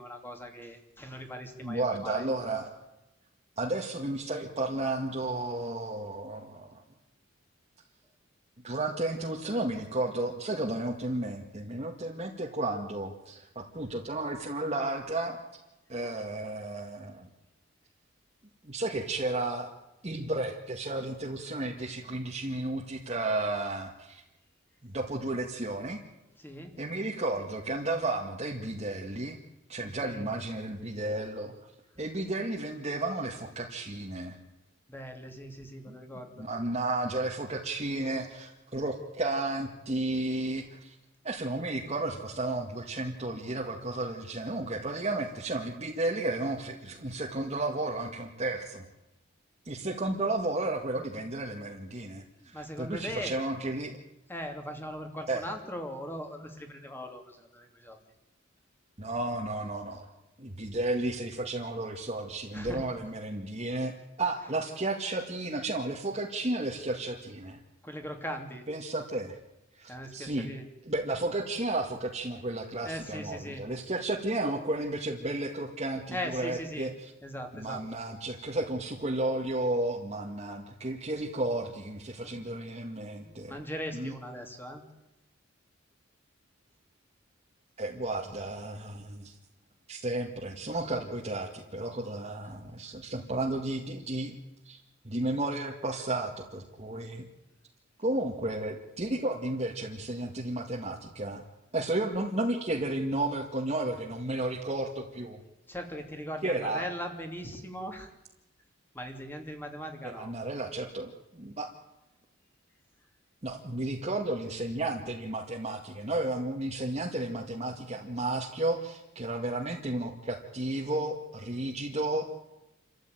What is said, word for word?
una cosa che, che non rifaresti mai più Guarda, mai? allora, adesso che mi stai parlando, durante l'introduzione non mi ricordo, sai cosa mi è venuto in mente? Mi è venuto in mente quando, appunto, tra una lezione all'altra, eh, sai che c'era il break, c'era l'interruzione di dieci quindici minuti tra, dopo due lezioni, Sì? e mi ricordo che andavamo dai bidelli, c'è già l'immagine del bidello, e i bidelli vendevano le focaccine. Belle, sì, sì, sì, me lo ricordo. Mannaggia, le focaccine croccanti. Adesso non mi ricordo se costavano duecento lire o qualcosa del genere. Comunque, praticamente c'erano i bidelli che avevano un se- un secondo lavoro, anche un terzo. Il secondo lavoro era quello di vendere le merendine. Ma Per secondo cui ci facevano te anche lì. eh, lo facevano per qualcun Eh, altro o lo, lo si riprendevano loro secondo te quei soldi? No, no, no, no. I bidelli se li facevano loro i soldi, si vendevano le merendine. Ah, la schiacciatina, c'erano le focaccine e le schiacciatine. Quelle croccanti? Pensa a te. Erano le Sì, schiacciatine? beh, la focaccina è la focaccina, quella Eh classica sì, sì, morbida. Le sì. schiacciatine erano quelle invece belle croccanti, Eh sì, sì, sì, durette. esatto, esatto. Mannaggia, cosa con su quell'olio, mannaggia, che, che ricordi che mi stai facendo venire in mente. Mangeresti Mm. una adesso, eh? Eh, guarda, sempre, sono carboidrati, però cosa- stiamo parlando di, di, di, di memoria del passato, per cui... Comunque, ti ricordi invece l'insegnante di matematica? Adesso io non, non mi chiedere il nome o il cognome perché non me lo ricordo più. Certo che ti Chi ricordi era? Annarella benissimo, ma l'insegnante di matematica Beh, no. Annarella, certo, ma no, mi ricordo l'insegnante di matematica. Noi avevamo un insegnante di matematica maschio che era veramente uno cattivo, rigido,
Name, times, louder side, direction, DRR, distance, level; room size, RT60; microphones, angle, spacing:
voice 1, 0.0-2.3 26.4-26.9 29.8-30.2 34.9-36.5 52.4-53.4 54.3-58.0 62.5-62.9 67.8-68.6 69.9-70.7 72.8-73.7 76.1-76.9 77.2-78.0 82.2-82.5 83.2-84.8 92.5-92.6 105.7-108.1 108.9-110.3, equal, 10° left, 4 dB, 3.0 m, -40 dB
voice 2, 1.6-2.7 3.6-6.8 8.6-15.4 15.9-17.3 18.6-19.7 20.0-24.2 24.8-26.0 26.8-29.4 29.7-31.5 32.0-34.4 35.9-36.0 36.4-41.0 41.2-48.9 49.7-54.0 55.3-55.4 59.0-60.1 60.4-67.6 68.7-69.4 69.7-70.5 70.9-77.1 77.5-83.6 83.9-84.1 87.8-89.3 89.9-94.4 94.7-94.8 95.0-97.3 98.0-101.4 101.7-105.4 106.4-106.9 110.0-111.7 113.4-122.3, right 2 dB, 30° right, -1 dB, 1.9 m, -33 dB
28.0 x 14.0 x 9.3 m, 0.96 s
head